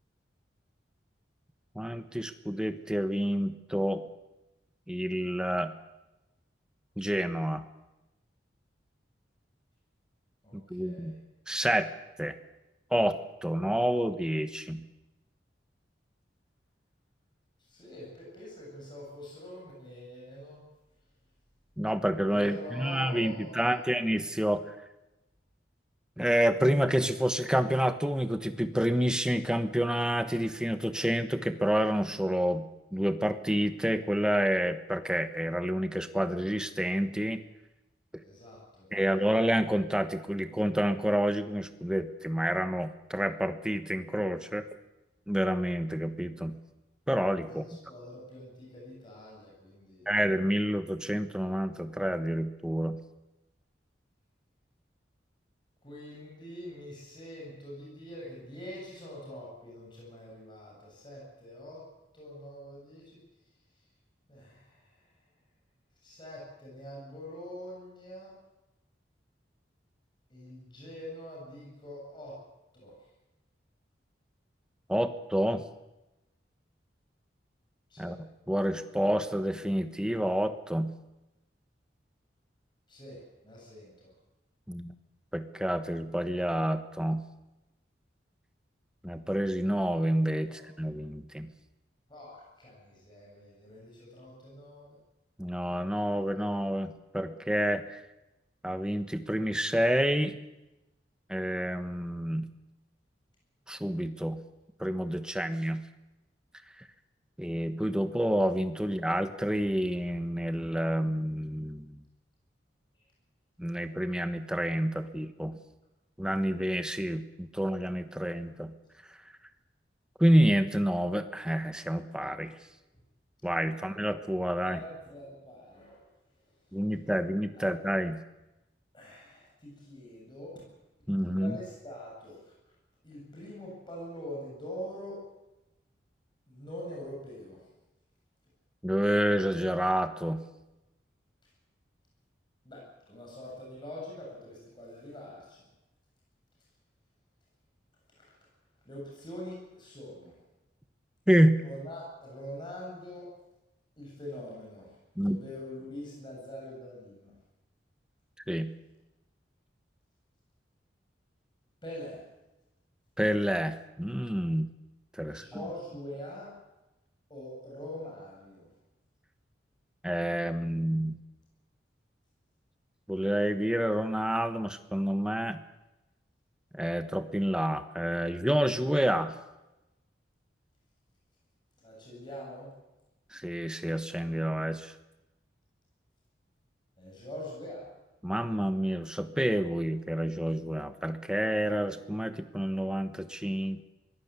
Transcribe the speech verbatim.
Quanti scudetti ha vinto il Genoa? Ok. sette, otto, nove, dieci. Sì, pe- penso che pensavo fossero meno. No, perché noi il Io Genoa ha vinti no. tanti a inizio. Eh, prima che ci fosse il campionato unico, tipo i primissimi campionati di fine Ottocento, che però erano solo due partite, quella è perché erano le uniche squadre esistenti Esatto. e allora le hanno contati, li contano ancora oggi come scudetti, ma erano tre partite in croce, veramente, capito? Però li Poi la contano. squadra più antica d'Italia, È quindi del milleottocentonovantatré addirittura. Quindi mi sento di dire che dieci sono troppi, non c'è mai arrivata. sette, otto, nove, dieci. sette ne ha il Bologna, il Genoa dico otto. otto? È Sì, la tua risposta definitiva, otto. sì, me la sento. Peccato, hai sbagliato. Ne ha presi nove invece, ne ha vinti. Porca miseria, ero indeciso tra otto e nove. No, nove, nove, perché ha vinto i primi sei ehm, subito, primo decennio. E poi dopo ha vinto gli altri nel, ehm, nei primi anni trenta, tipo, anni venti, sì, intorno agli anni trenta. Quindi niente, nove, eh, siamo pari. Vai, fammi la tua, dai. zero a zero pari. Dimmi te, dimmi te, dai. Ti chiedo qual è Mhm. stato il primo pallone d'oro non europeo? Eh, esagerato. Beh, con una sorta di logica potresti quasi arrivarci. Le opzioni sono Sì. Rona- Ronaldo il fenomeno, Mm, ovvero Luis Nazario da Lima, sì. Pelé, Pelé. Mm, interessante. Joshua o Romario. Ehm, volevo dire Ronaldo, ma secondo me è troppo in là. Eh, Joshua. Accendiamo? Sì, sì, accendi la vecchia. È Joshua. Mamma mia, lo sapevo io che era Joshua, perché era, secondo me, tipo nel novantacinque.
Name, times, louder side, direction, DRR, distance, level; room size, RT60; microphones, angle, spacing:
voice 1, 1.7-4.0 4.9-5.7 7.0-7.6 10.5-11.2 11.5-11.9 12.2-12.3 12.9-13.2 13.4-14.8 21.8-24.7 26.2-32.6 32.9-37.4 38.9-44.6 45.3-46.6 47.1-47.6 50.1-53.0 74.9-75.6 78.0-80.9 84.7-84.9 85.3-87.2 89.0-91.5 95.4-98.0 98.6-100.4 101.3-102.4 103.7-104.4 104.8-105.8 107.4-112.0 113.6-115.6 116.2-118.7 120.2-122.5 123.4-124.8 126.7-128.2 131.1-131.6 138.8-140.4 151.3-151.6 155.2-155.4 158.5-158.7 163.2-164.7 165.2-165.7 170.0-171.1 173.1-175.6 176.7-179.3 183.3-184.9 188.2-193.9, equal, 5° right, 9 dB, 1.2 m, -28 dB
voice 2, 10.4-11.2 17.7-20.6 22.3-23.9 38.2-39.3 47.5-50.2 55.8-61.9 62.1-63.2 64.3-64.9 66.0-68.3 70.3-72.4 72.7-72.9 77.9-78.2 82.9-84.1 90.5-90.6 92.1-95.0 123.6-123.8 124.6-126.0 127.6-127.8 128.9-130.7 131.3-132.5 133.0-135.2 136.5-137.6 142.6-145.6 148.2-148.3 148.9-150.4 151.6-153.3 154.0-154.9 155.3-157.3 161.8-162.2 165.2-166.6 167.3-168.7 181.8-182.7 187.0-187.9, left 1 dB, 25° left, -4 dB, 7.6 m, -44 dB
23.0 x 17.0 x 8.4 m, 0.99 s
head